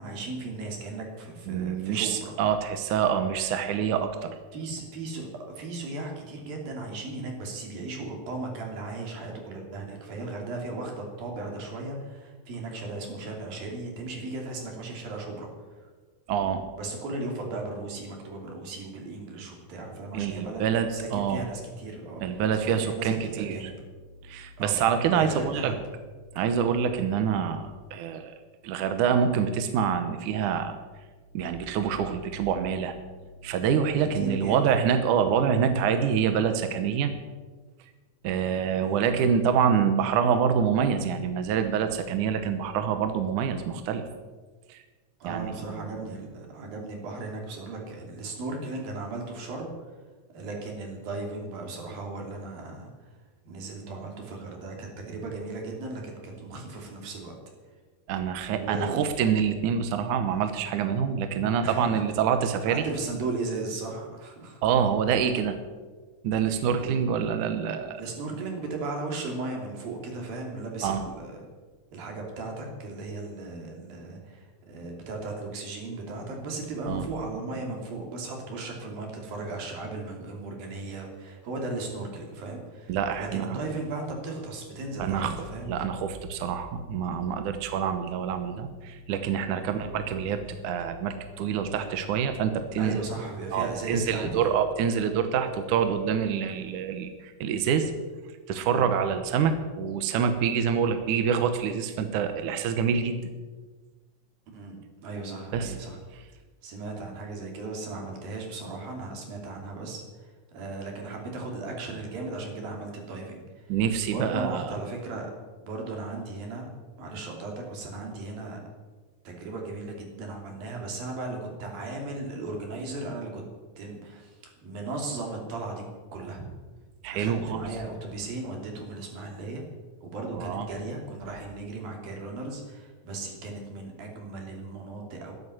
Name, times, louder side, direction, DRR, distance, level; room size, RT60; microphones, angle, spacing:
voice 1, 0.0-2.3 4.5-15.5 15.8-15.9 16.8-23.7 24.6-24.8 25.1-25.8 34.1-34.8 38.8-39.1 45.2-49.7 50.3-53.1 53.4-57.3 58.5-59.0 61.6-62.0 62.7-64.6 66.8-67.0 67.9-71.5 71.9-82.9 83.2-85.8 89.6-89.8 92.8-94.5 98.7-98.9 104.5-113.7 114.1-115.3 115.6-116.7 117.0-118.6 119.2-123.4 123.8-125.8 126.1-126.4 127.1-129.6 130.0-135.3, right 3 dB, 85° right, 1 dB, 4.8 m, -36 dB
voice 2, 1.5-4.3 16.3-16.6 20.1-21.4 22.2-23.7 24.2-25.7 26.4-28.3 28.6-30.8 31.3-33.0 33.4-37.1 38.2-44.0 44.7-44.8 45.2-45.9 58.1-62.9 64.6-65.6 66.2-68.0 70.8-71.0 76.9-77.0 82.9-83.6 85.0-85.3 85.7-93.0 93.5-97.9 98.5-103.2 105.5-105.7 113.7-114.7 127.0-127.6 130.3-130.7, right 7 dB, 70° right, 8 dB, 2.3 m, -26 dB
13.0 x 10.0 x 9.8 m, 1.4 s
omnidirectional pair, 4.0 m